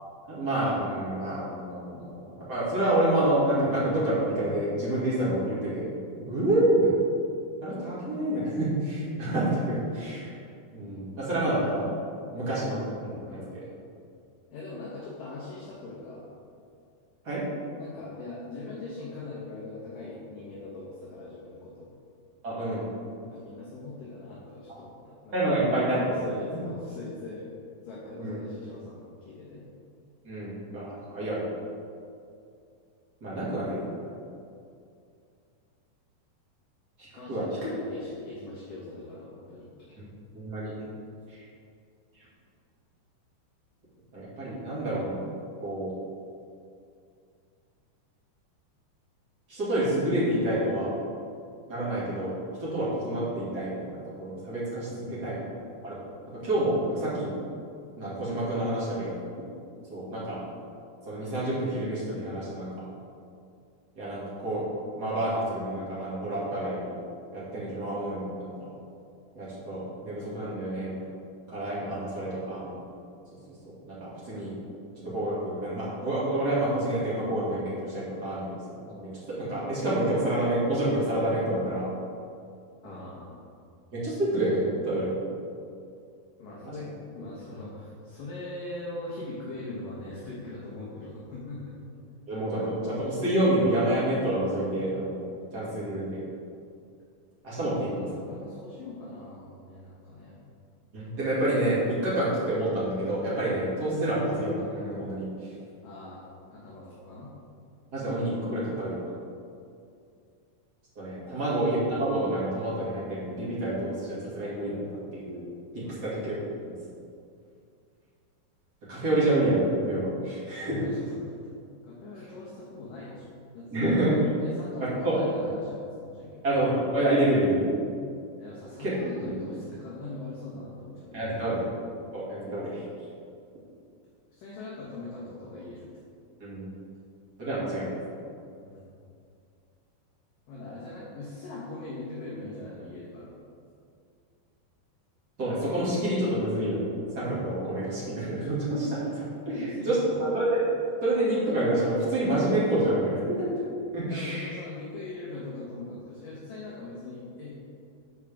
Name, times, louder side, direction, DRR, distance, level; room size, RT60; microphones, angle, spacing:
voice 1, 0.3-5.9 6.3-6.9 7.6-10.3 10.7-11.9 12.3-13.6 17.2-17.4 22.4-22.9 24.7-24.8 25.3-26.2 28.2-28.4 30.2-31.5 33.2-33.8 37.3-37.7 40.3-40.7 41.3-41.4 44.1-45.2 45.6-45.9 49.5-50.9 51.7-52.3 52.6-55.4 55.8-56.0 56.3-57.3 58.0-59.2 59.9-60.4 61.0-62.7 64.0-64.6 65.0-66.9 67.3-68.7 69.3-71.1 71.5-72.7 73.9-74.5 75.0-81.9 82.8-82.9 83.9-85.2 86.6-86.7 92.3-95.2 95.5-96.2 97.4-98.0 100.9-105.3 107.9-109.1 111.0-115.4 115.7-116.4 116.6-116.7 118.9-120.8 123.7-124.1 124.8-125.5 126.4-127.8 128.8-128.9 129.2-129.3 131.1-131.6 132.1-132.8 136.4-136.6 137.4-138.0 145.4-150.6 151.0-153.5 153.9-154.6, right 1 dB, 30° right, -9 dB, 2.0 m, -28 dB
voice 2, 13.2-13.6 14.5-16.2 17.8-21.9 23.2-25.4 26.0-27.5 27.8-29.7 33.6-33.8 37.2-39.7 54.9-55.3 82.8-83.4 86.4-86.9 87.1-91.8 97.6-100.4 105.8-107.3 111.3-111.4 115.8-116.0 120.6-121.2 121.8-126.4 128.4-131.5 134.3-135.9 138.6-138.9 140.5-143.3 149.5-150.1 154.1-157.6, left 2 dB, 65° left, -6 dB, 2.4 m, -41 dB
13.5 x 4.9 x 3.5 m, 2.4 s
omnidirectional pair, 4.9 m